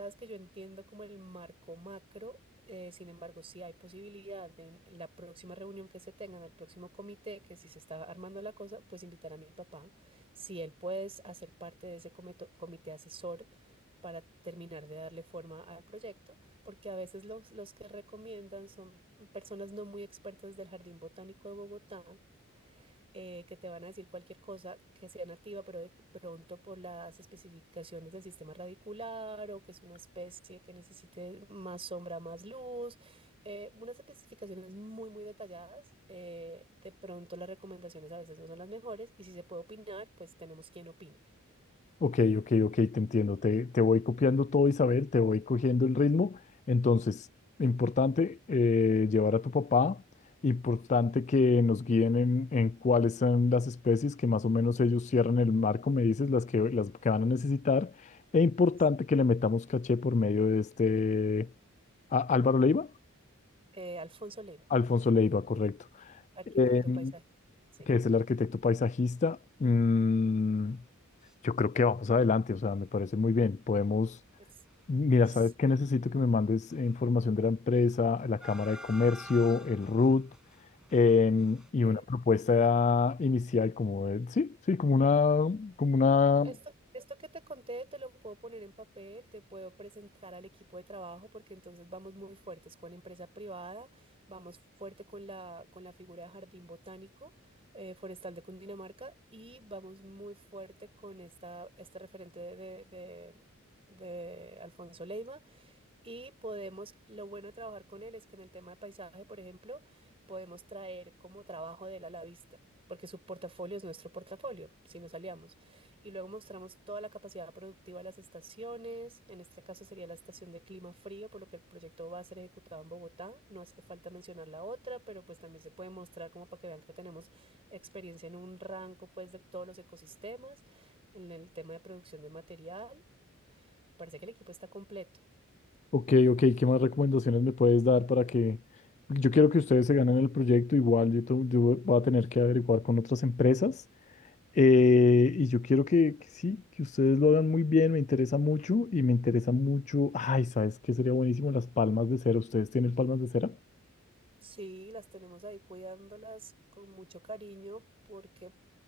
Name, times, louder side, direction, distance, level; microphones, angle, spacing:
voice 1, 0.0-2.4 2.7-13.8 14.0-22.2 22.6-41.2 63.7-64.7 66.3-66.6 66.9-67.2 67.8-67.9 75.3-75.4 81.8-82.1 86.4-86.6 86.9-103.5 103.9-105.8 106.0-112.4 112.9-133.0 133.5-135.1 154.4-158.5, right 2 dB, 25° right, 6.6 m, -45 dB
voice 2, 42.0-46.4 46.7-47.3 47.6-50.0 50.4-61.5 62.1-62.9 64.7-66.1 66.5-67.1 67.9-70.8 71.4-74.2 74.9-80.3 80.9-86.5 135.9-138.6 139.1-143.8 144.6-153.6, left 4 dB, 30° left, 0.3 m, -26 dB
sound 1, 65.7-65.9 66.4-66.5 66.7-66.9 67.7-67.8 68.2-68.4 68.6-68.8 69.1-71.3 71.6-72.3 72.6-81.7, equal, 5° right, 6.5 m, -52 dB
head